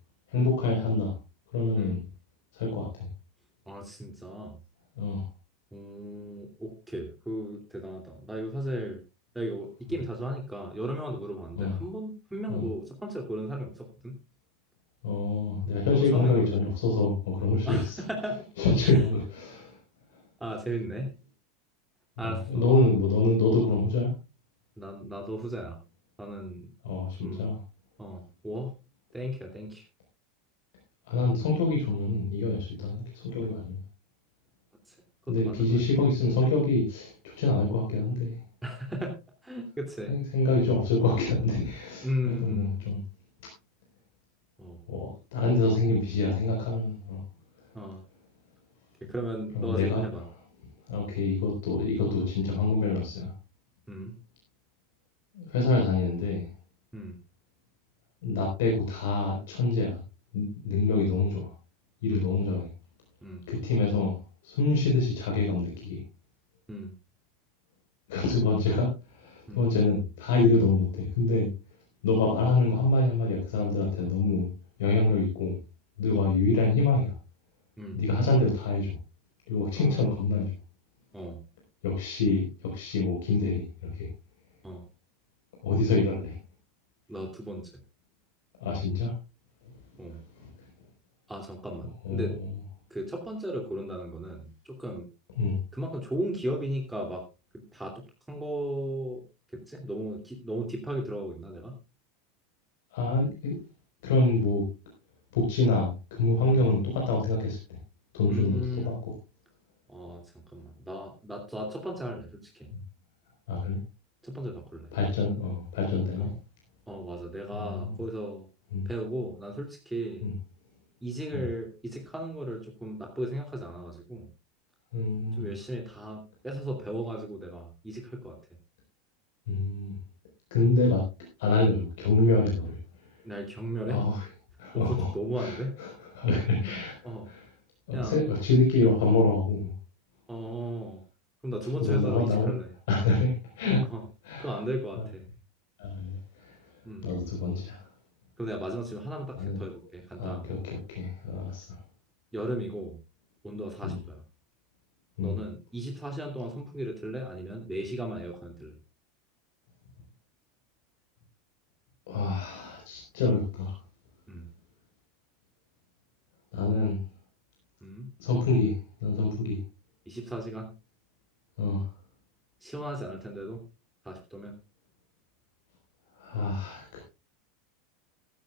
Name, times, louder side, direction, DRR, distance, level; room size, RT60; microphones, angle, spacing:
voice 1, 0.3-1.1 1.5-2.0 2.5-3.1 5.0-5.2 11.6-11.7 12.5-12.6 15.0-17.9 18.6-19.8 22.3-24.1 26.8-27.6 31.1-33.8 35.3-38.4 40.1-43.0 44.9-47.2 49.5-50.0 50.9-53.3 55.3-56.5 58.2-60.0 60.3-61.5 62.0-62.7 63.5-64.2 64.4-66.0 68.1-71.5 72.0-74.5 74.8-75.6 76.0-77.1 77.9-79.0 79.5-80.5 81.8-84.1 85.6-86.3 88.6-89.1 90.4-90.5 92.0-92.4 95.4-95.6 102.9-103.6 104.0-104.6 105.3-107.8 108.1-108.9 113.5-113.8 114.9-116.3 117.5-117.9 118.7-118.8 120.2-120.3 121.3-121.4 124.9-125.5 129.5-129.9 130.5-131.0 131.4-132.8 133.9-134.2 134.6-135.1 135.3-137.4 137.9-139.7 141.8-142.5 142.9-143.9 144.2-144.5 145.8-146.6 147.0-147.9 149.4-149.6 150.2-151.8 153.8-154.0 155.2-155.4 162.1-163.8 166.5-167.0 168.2-169.6 171.6-171.9 176.2-177.0, left 3 dB, 60° left, 0 dB, 4.6 m, -26 dB
voice 2, 3.7-4.5 5.7-9.0 9.3-14.2 15.8-16.5 17.6-18.5 18.8-19.0 20.4-21.2 22.2-22.6 24.8-25.8 26.2-26.7 27.2-27.5 28.0-28.8 29.1-29.8 34.9-35.0 35.3-35.8 38.6-39.1 39.4-40.1 42.0-42.8 44.6-44.8 47.7-48.0 49.0-50.2 53.9-54.2 56.9-57.2 62.1-62.3 63.2-63.4 66.7-66.9 69.5-69.6 77.8-78.0 79.7-80.3 81.1-81.4 84.6-84.8 87.1-87.7 90.0-90.2 91.3-92.3 92.9-95.1 95.7-97.2 97.5-98.0 98.3-99.2 99.5-101.7 106.4-106.6 108.3-109.0 109.9-112.7 114.2-114.9 116.2-116.3 116.9-118.5 118.9-120.3 121.0-124.3 125.4-128.4 130.6-130.7 133.2-134.1 134.7-135.8 137.0-137.3 137.9-138.2 140.3-141.0 141.4-142.7 143.9-144.0 144.4-145.2 146.8-147.1 148.4-150.6 152.3-153.0 153.4-154.2 155.2-158.7 164.3-164.5 167.8-168.1 170.1-170.7 172.6-173.6 174.0-174.5, right 1 dB, 5° right, 2 dB, 2.8 m, -36 dB
15.0 x 15.0 x 2.4 m, 0.28 s
figure-of-eight pair, 80°, 0 cm